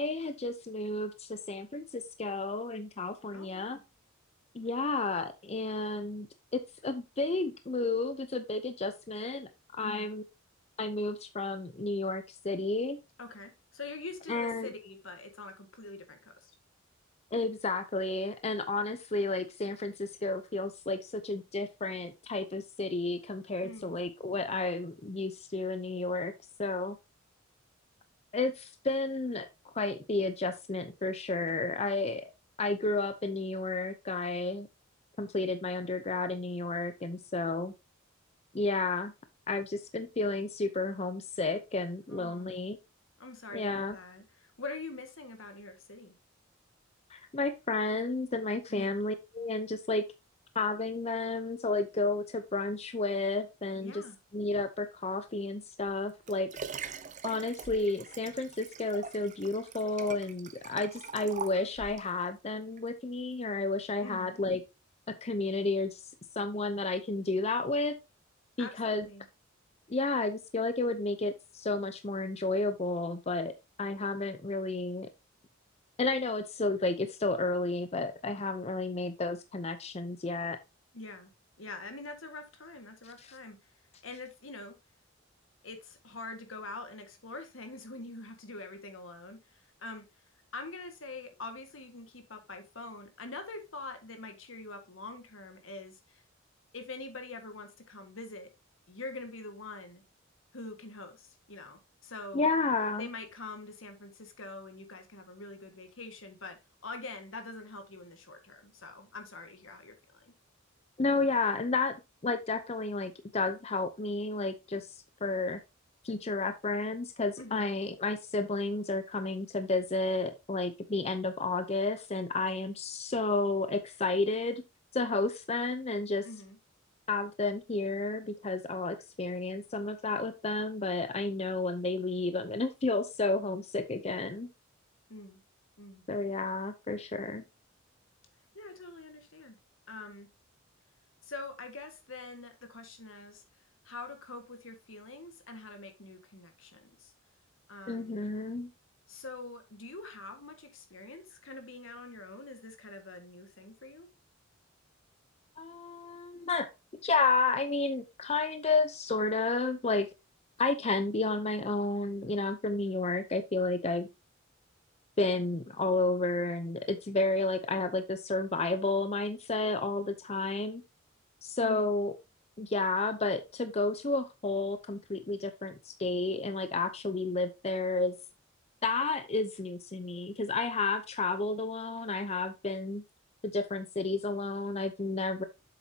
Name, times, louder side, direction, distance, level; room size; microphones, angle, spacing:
voice 1, 0.0-3.8 4.5-6.3 6.5-9.5 9.8-10.2 10.8-13.0 14.3-14.7 17.3-26.3 26.6-27.0 28.3-32.3 32.6-34.7 35.2-37.7 38.5-39.1 39.5-42.8 43.5-44.0 47.1-50.0 50.5-54.0 54.3-56.5 57.2-64.6 65.2-66.0 66.3-68.0 68.6-69.1 69.9-73.5 73.8-75.1 76.0-80.6 102.3-103.1 111.0-112.0 112.2-114.9 115.2-115.6 116.0-124.6 124.9-126.2 127.1-134.5 136.1-137.4 147.9-148.7 155.6-156.7 157.0-160.1 160.6-164.1 165.2-170.8 171.4-172.1 172.6-178.1 178.8-183.0 183.4-185.4, left 3 dB, 30° left, 0.6 m, -31 dB
voice 2, 3.3-3.8 4.6-4.8 9.8-10.1 13.2-16.5 23.6-24.0 42.1-42.6 43.2-46.1 48.7-49.0 53.7-54.2 64.0-64.4 68.6-69.2 80.9-81.3 81.6-83.7 84.0-84.8 85.6-90.1 90.5-96.2 96.7-98.5 98.9-100.0 100.5-102.5 103.0-110.3 117.4-117.7 126.2-126.6 135.1-135.4 135.8-136.0 138.5-139.6 139.9-140.3 141.2-143.4 143.8-147.1 147.7-148.2 149.1-154.1 171.6-171.9, left 3 dB, 80° left, 1.7 m, -45 dB
Liquid, 55.9-62.1 62.8-62.9, right 5 dB, 40° right, 0.7 m, -43 dB
7.8 x 7.2 x 2.8 m
head